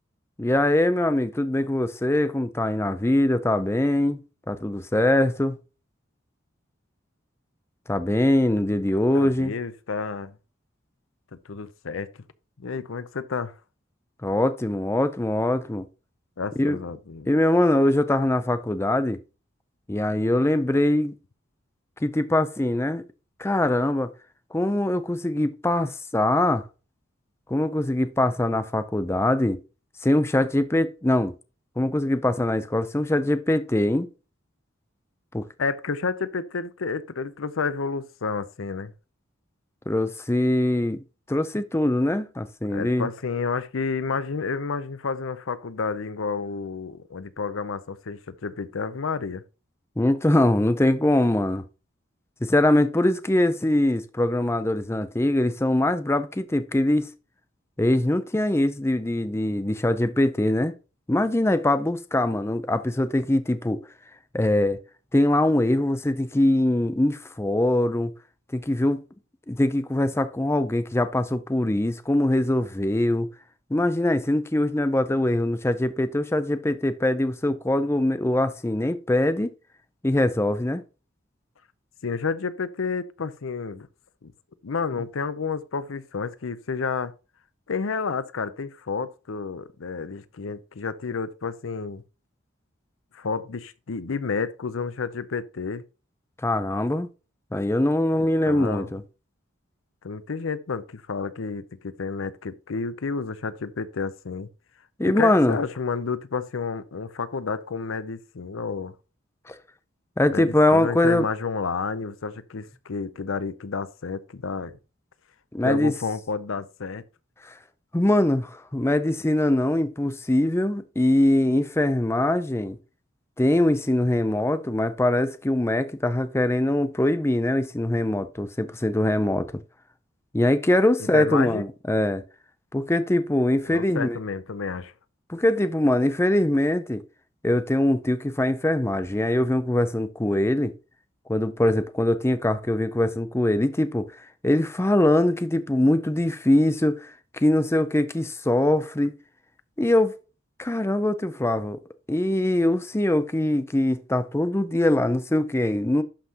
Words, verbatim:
E aí, meu amigo, tudo bem com você? Como tá aí na vida? Tá bem? Tá tudo certo? Tá bem no dia de hoje? Aqui está, tá tudo certo. E aí, como é que você tá? Ótimo, ótimo, ótimo. E, Graças a Deus. e meu mano, hoje eu tava na faculdade e aí eu lembrei que, tipo assim, né? Caramba, como eu consegui passar? Como eu consegui passar na faculdade sem um chat G P T? Não, como eu consegui passar na escola sem um chat G P T, hein? Porque É porque o ChatGPT ele, te- ele tr- ele trouxe a evolução, assim, né? trouxe, trouxe tudo, né? Assim, É tipo ele. assim, eu acho que imagine, eu imagino fazendo uma faculdade igual o, uma de programação sem ChatGPT, Ave Maria. Então, não tem como, mano. Sinceramente, por isso que esses programadores antigos, eles são mais bravos que tem, porque eles, eles não tinham isso de, de, de, de chat G P T, né? Imagina aí pra buscar, mano. A pessoa tem que, tipo, é, tem lá um erro, você tem que ir em, em fórum, tem que ver, o- tem que conversar com alguém que já passou por isso, como resolveu. Imagina aí, sendo que hoje nós bota o erro no chat G P T, o chat G P T pede o seu código, ou me- ou assim, nem pede e resolve, né? Sim, o ChatGPT, tipo assim, mano, tem algumas profissões que você já tem relatos, cara, tem fotos do, é, de que gente que já tirou, tipo assim. Foto de, de, de médico usando o ChatGPT. Caramba, aí eu não, não me lembro Então, muito. tem muita gente, mano, que fala que, que tem médico que, que, que usa o ChatGPT assim. E E, o que é que você mano, acha, mano, do tipo assim, uma, uma faculdade como medicina ou é tipo, é uma medicina, coisa. enfermagem online, você acha que isso que, que daria, que dá certo, que dá, de alguma Medic... forma pode dar certo? Mano, medicina não, impossível. E enfermagem tem o ensino remoto, mas parece que o M E C tava querendo proibir, né? O ensino remoto, cem por cento remoto. E aí que era o certo, Enfermagem? mano. É. Porque, tipo, É o certo infelizmente. mesmo, também acho. Porque, tipo, mano, infelizmente, eu tenho um tio que faz enfermagem. E aí eu venho conversando com ele. Quando, por exemplo, quando eu tinha carro que eu vinha conversando com ele. E, tipo, ele falando que, tipo, muito difícil, que não sei o que, que sofre. E eu, caramba, tio Flávio. E o senhor que, que tá todo dia lá, não sei o que.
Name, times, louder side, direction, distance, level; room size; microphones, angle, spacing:
voice 1, 0.4-5.6 7.9-9.5 14.2-15.9 16.6-16.8 17.3-19.2 19.9-21.2 22.0-23.0 23.4-24.1 24.5-26.6 27.5-29.6 30.0-31.3 31.8-34.1 35.3-35.5 39.9-41.0 41.3-43.1 50.0-51.6 52.4-57.1 57.8-60.7 61.1-63.8 64.3-64.8 65.1-68.1 68.5-69.0 69.5-73.3 73.7-79.5 80.0-80.8 96.4-97.1 97.5-99.0 105.0-105.6 109.5-109.6 110.2-111.3 115.5-115.9 117.4-117.5 117.9-122.8 123.4-129.6 130.3-132.2 132.7-134.2 135.3-137.0 137.4-140.7 141.3-144.2 144.4-149.2 149.8-150.1 150.6-151.8 152.1-156.0, left 1 dB, 15° left, 0.5 m, -22 dB
voice 2, 9.1-10.3 11.5-12.1 12.6-13.5 16.4-17.3 35.6-38.9 42.7-49.4 82.0-83.9 84.2-84.3 84.6-87.1 87.7-92.0 93.1-95.8 98.5-98.9 100.0-104.5 105.1-108.9 110.3-114.8 115.6-117.0 131.1-131.6 133.6-134.9, left 5 dB, 85° left, 0.6 m, -30 dB
11.5 x 5.7 x 2.9 m
head